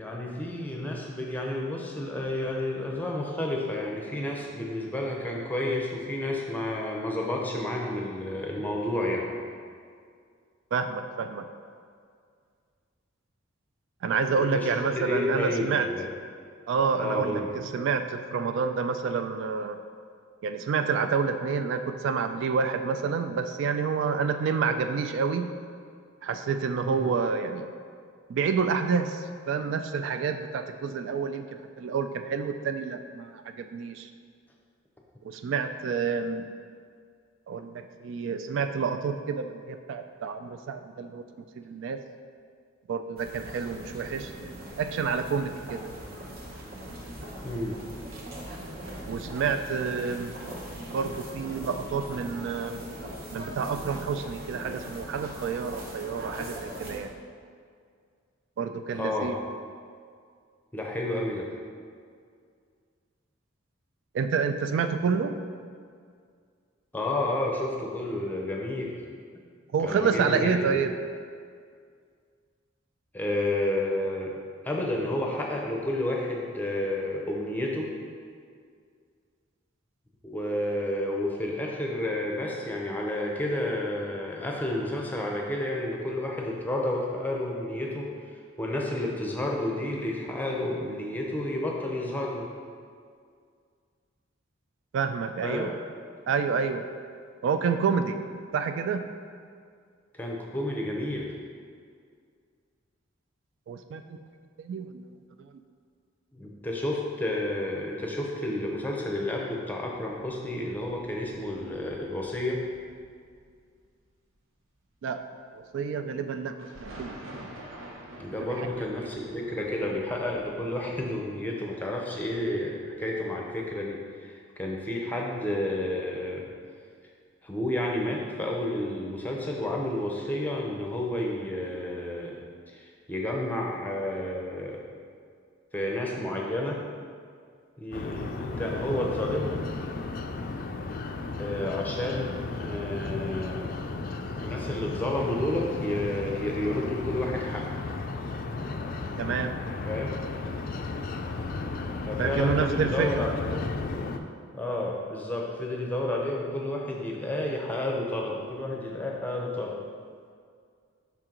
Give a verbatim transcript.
يعني في ناس ب يعني بُص ال يعني الأذواق مختلفة، يعني في ناس بالنسبة لها كان كويس، وفي ناس ما ما ضبطش معاهم ال الموضوع يعني. فاهمك، فاهمك. أنا عايز أقول أنت لك يعني شايف مثلًا إيه أنا طيب؟ سمعت آه، أنا آه أقول قُل لي. لك سمعت في رمضان ده مثلًا آه، يعني سمعت العتاولة اتنين، أنا كنت سامع ليه واحد مثلًا، بس يعني هو أنا اتنين ما عجبنيش أوي، حسيت إن إمم. هو يعني بيعيدوا الأحداث، فاهم؟ نفس الحاجات بتاعة الجزء الأول، يمكن حتى الأول كان حلو، التاني لأ ما عجبنيش. وسمعت آمم، أقول لك إيه، سمعت لقطات كده من اللي هي بتاعة عمرو سعد ده اللي هو اسمه سيد الناس، برضه ده كان حلو مش وحش، أكشن على كوميدي كده. إمم. وسمعت آم، برضو في لقطات من آم، من بتاع أكرم حسني كده، حاجة اسمه حاجة الطيارة الطيارة حاجة زي كده يعني، برضو كان لذيذ. آه. ده حلو أوي ده. أنت أنت سمعته كله؟ آه، آه، شُفته كُلّه، ده جميل، هو كان خلص على عاجبني إيه يعني. طيب؟ آآ أبدًا، هو حقق لكل واحد آه، أمنيته، و وفي الآخر آه، بس يعني على كده قفل المسلسل على كده يعني إن كل واحد اتراضى واتحقق له أمنيته، والناس اللي بتظهر له دي اللي يتحقق له أمنيته يبطّل يظهر له، فاهمك، أيوه. فاهم؟ أيوه أيوه، هو كان كوميدي صح كده؟ كان كوميدي جميل. هو سمعت أنت حاجة تاني ولا هم دول؟ أنت شُفت آه، أنت شُفت المسلسل اللي قبله بتاع أكرم حسني اللي هو كان اسمه ال الوصية؟ لا، الوصية غالبا لا ما سمعتوش. ده ده برضه بيحكي عن كان إيه؟ نفس الفكرة كده بيحقق لكل واحد أمنيته، ما تعرفش إيه حكايته مع الفكرة دي. كان في حد آه، أبوه يعني مات في أول المسلسل وعامل وصية إن هو ي- آه، يجمع آه، في ناس معينة ي- كان هو اتظالمهم آه، عشان آه، الناس اللي اتظلموا دولت ي- ي- يردوا لكل واحد حقه. تمام. فاهم؟ فكانوا نفس ففضل يدور الفكرة. عليهم. اه بالظبط، فضل يدور عليهم كل واحد يلقاه يحقق له طلب، كل واحد يلقاه يحقق له طلب.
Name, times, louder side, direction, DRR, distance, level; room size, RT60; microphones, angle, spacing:
voice 1, 0.0-9.3 14.4-14.7 15.1-15.7 15.9-16.1 17.0-17.5 26.8-27.1 47.4-47.8 58.9-59.3 60.7-61.5 66.9-68.9 69.8-70.7 73.1-74.3 74.6-77.9 80.2-88.1 88.6-92.5 95.4-95.7 100.1-101.3 106.3-112.6 118.2-126.5 127.4-132.3 132.7-134.8 135.7-136.8 137.8-139.7 141.4-143.7 144.4-147.8 149.9-150.1 152.1-153.7 154.5-159.8, left 1 dB, 10° left, -1 dB, 0.6 m, -31 dB
voice 2, 10.7-11.5 14.0-15.9 16.7-19.8 20.4-25.5 26.2-27.7 28.3-31.5 31.8-34.1 35.2-36.5 37.5-41.2 41.6-42.0 42.9-45.9 49.1-50.3 50.9-52.8 53.3-57.1 58.6-59.4 64.1-65.4 69.7-70.9 94.9-95.7 96.3-96.8 97.4-98.2 98.5-99.0 103.7-104.2 104.6-105.1 105.4-105.5 115.0-115.2 115.5-117.2 118.6-118.7 118.9-119.1 149.2-149.6 152.2-153.2, right 5 dB, 65° right, 8 dB, 0.3 m, -28 dB
sound 1, 43.2-57.0, equal, 50° right, 0.9 m, -40 dB
sound 2, 110.0-114.1 114.7-114.8 115.6-115.7 116.2-116.3 116.6-121.0, right 1 dB, 85° right, 1.0 m, -47 dB
sound 3, 137.9-154.2, left 3 dB, 45° left, 0.3 m, -34 dB
5.8 x 4.4 x 3.8 m, 2.1 s
head